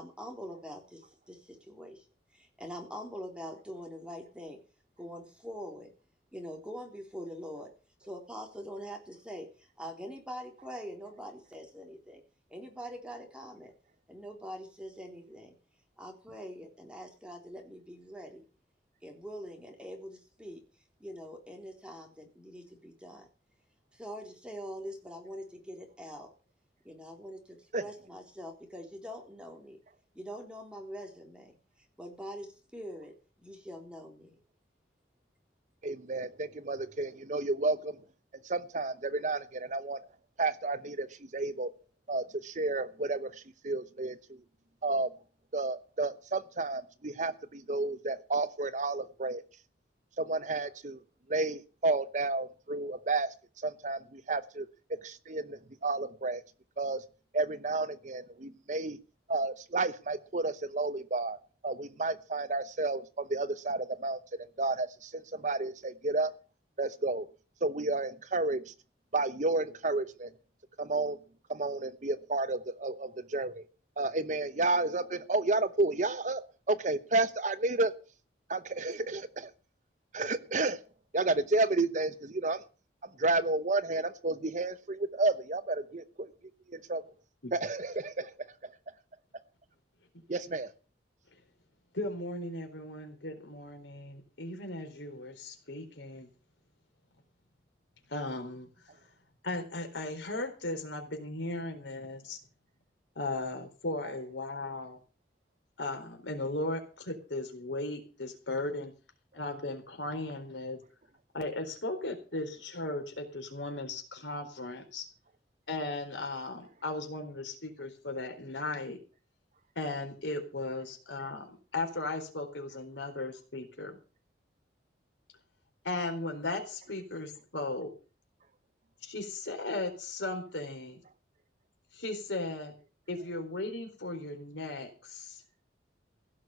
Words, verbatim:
I'm humble about this, this situation. And I'm humble about doing the right thing, going forward, you know, going before the Lord. So Apostle don't have to say, uh, anybody pray and nobody says anything. Anybody got a comment and nobody says anything. I pray and ask God to let me be ready and willing and able to speak, you know, in the time that needs to be done. Sorry to say all this, but I wanted to get it out. You know, I wanted to express myself because you don't know me. You don't know my resume. But by the Spirit, you shall know me. Amen. Thank you, Mother King. You know you're welcome. And sometimes, every now and again, and I want Pastor Arnita, if she's able, uh, to share whatever she feels led to. Um, the, the, sometimes we have to be those that offer an olive branch. Someone had to lay Paul down through a basket. Sometimes we have to extend the olive branch because every now and again we may, uh, life might put us in lowly bar. Uh, we might find ourselves on the other side of the mountain, and God has to send somebody and say, get up, let's go. So we are encouraged by your encouragement to come on, come on and be a part of the of, of the journey. Uh, amen. Y'all is up in, oh, y'all don't pull y'all up. Okay, Pastor Arnita, okay. Y'all got to tell me these things because, you know, I'm I'm driving on one hand. I'm supposed to be hands-free with the other. Y'all better get quick, get me in trouble. Yes, ma'am. Good morning, everyone. Good morning. Even as you were speaking, um, I, I, I heard this, and I've been hearing this uh, for a while. Um, and the Lord put this weight, this burden, and I've been praying this. I, I spoke at this church at this women's conference, and um, I was one of the speakers for that night. And it was, um, after I spoke, it was another speaker. And when that speaker spoke, she said something. She said, if you're waiting for your next,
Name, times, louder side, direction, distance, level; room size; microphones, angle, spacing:
voice 1, 0.0-2.1 2.3-4.6 5.0-5.9 6.3-7.7 8.0-12.2 12.5-13.7 14.1-15.5 16.0-18.4 19.0-20.6 21.0-23.3 23.9-26.3 26.8-29.8 30.1-31.6 32.0-34.4, equal, 5° right, 3.6 m, -44 dB
voice 2, 35.8-37.9 38.5-40.0 40.4-41.1 41.3-41.7 42.1-43.3 43.6-44.1 44.8-45.1 45.5-49.4 50.2-51.0 51.3-53.3 53.6-54.7 55.0-55.6 55.8-56.4 56.8-57.0 57.3-59.0 59.3-61.4 61.6-63.0 63.3-64.2 64.6-64.9 65.3-66.3 66.8-67.2 67.6-68.6 69.1-70.3 70.8-71.2 71.5-73.6 74.0-77.9 78.5-79.5 80.1-80.8 81.1-82.6 83.2-86.0 86.9-87.0 87.5-88.3 90.3-90.7, right 2 dB, 45° right, 0.9 m, -31 dB
voice 3, 91.9-96.3 98.1-98.7 99.4-102.4 103.2-105.0 105.8-108.9 109.3-110.8 111.3-115.1 115.7-119.0 119.8-124.0 125.8-127.9 129.0-131.0 131.9-132.7 133.1-135.4, left 2 dB, 85° left, 4.1 m, -37 dB
16.0 x 6.6 x 8.2 m
head